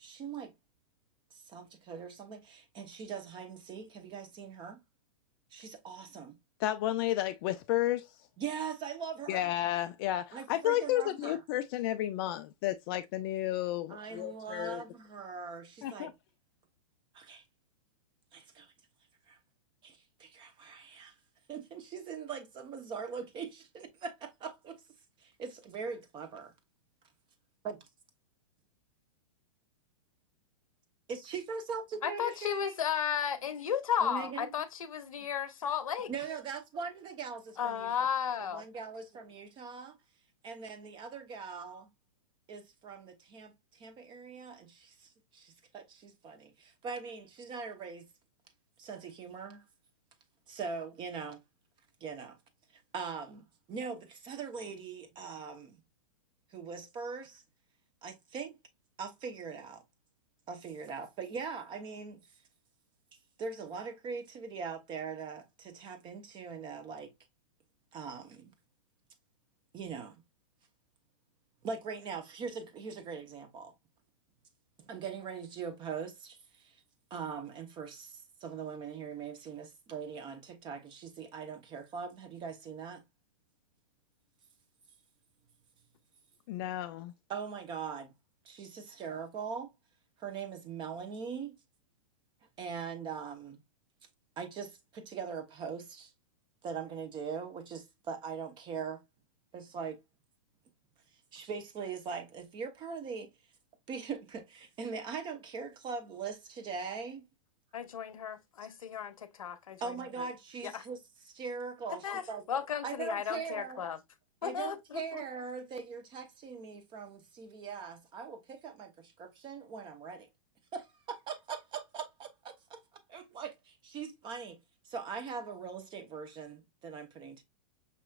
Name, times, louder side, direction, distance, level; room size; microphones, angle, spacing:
voice 1, 0.0-0.5 1.3-4.8 5.5-6.4 8.4-9.4 10.3-11.4 13.9-16.1 17.1-17.4 18.3-18.7 19.3-19.4 19.8-21.1 21.5-24.8 25.2-26.5 27.6-27.8 31.1-32.8 34.0-34.5 36.1-38.2 38.5-40.0 40.4-41.9 42.5-48.1 48.8-49.6 50.5-51.4 52.0-52.4 52.7-55.8 56.5-57.4 58.0-58.6 59.0-59.8 60.5-62.2 63.4-67.1 67.9-68.5 69.7-70.2 71.6-73.7 74.9-76.8 77.1-83.0 87.3-88.1 88.4-89.7 90.2-91.6 92.6-93.6 94.4-96.1 96.6-99.0 99.5-100.0 101.3-103.3 103.9-107.3 109.8-111.0 111.2-112.4 112.8-113.9 114.4-120.3 120.7-122.8 123.1-124.6 124.8-127.4, right 5 dB, 25° right, 0.9 m, -41 dB
voice 2, 6.6-8.1 9.3-14.8 15.8-16.1 86.5-87.1, left 13 dB, 45° left, 0.4 m, -32 dB
voice 3, 32.0-36.1 37.6-38.6 107.7-110.3 110.6-110.8 112.0-114.0 114.4-115.2, left 8 dB, 85° left, 0.8 m, -34 dB
5.6 x 3.0 x 2.3 m
hypercardioid pair, 125°, 17 cm